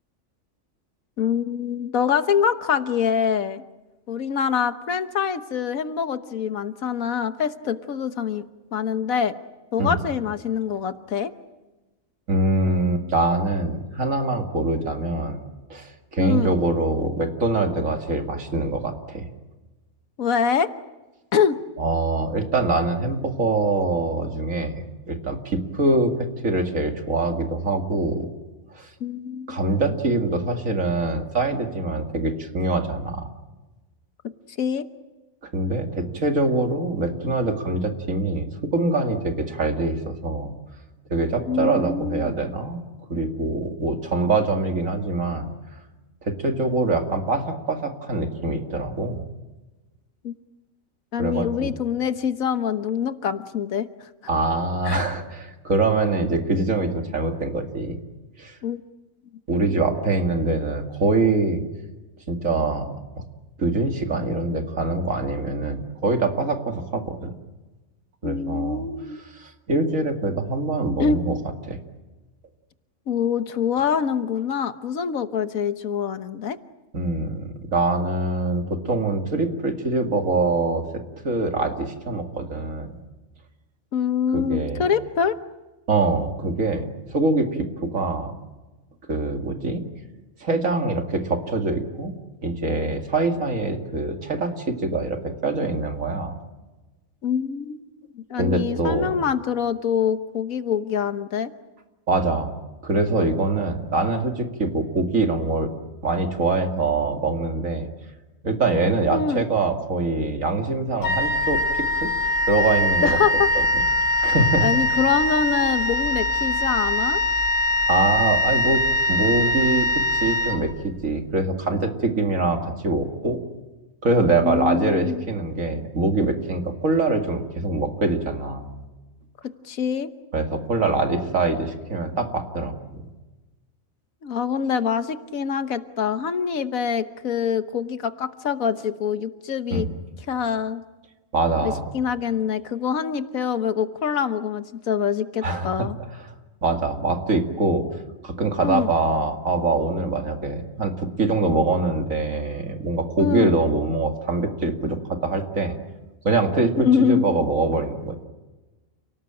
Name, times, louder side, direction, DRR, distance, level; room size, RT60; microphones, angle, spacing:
voice 1, 1.2-3.6 4.1-8.4 8.7-9.3 9.7-11.3 16.2-16.5 20.2-20.7 21.3-21.6 29.0-29.6 34.5-34.8 41.5-42.3 50.2-50.4 51.1-53.9 54.8-55.0 58.6-58.8 68.2-69.2 71.0-71.2 73.1-76.6 83.9-85.4 97.2-97.8 98.1-101.5 109.1-109.4 113.0-113.5 114.6-117.2 124.4-125.2 129.6-130.1 134.2-139.9 140.3-140.8 141.6-146.0 148.6-148.9 153.2-153.5 156.8-157.2, left 7 dB, 90° left, 10 dB, 1.5 m, -24 dB
voice 2, 12.3-15.4 15.7-19.3 21.8-26.1 26.4-28.3 28.7-28.9 29.5-33.3 35.5-40.5 41.1-42.8 43.1-45.5 46.2-49.3 51.2-51.7 54.3-58.0 58.4-58.6 59.5-61.6 62.3-63.0 63.6-67.3 68.2-68.8 69.3-71.4 71.7-71.8 76.9-80.9 81.2-83.0 84.3-84.8 85.9-87.5 87.9-88.3 89.1-89.8 90.4-92.2 92.4-96.3 98.4-99.1 102.1-102.6 102.8-105.7 106.0-107.9 108.4-112.1 112.5-113.2 113.5-113.8 114.2-114.7 117.9-123.4 124.0-128.8 130.3-133.0 139.7-139.9 141.3-141.8 145.4-145.9 146.6-147.8 148.2-155.8 156.2-158.2, right 2 dB, 75° right, 4 dB, 2.7 m, -24 dB
Wind instrument woodwind instrument, 111.0-121.1, left 1 dB, 65° left, 2.9 m, -22 dB
30.0 x 18.5 x 8.9 m, 1.1 s
omnidirectional pair, 1.4 m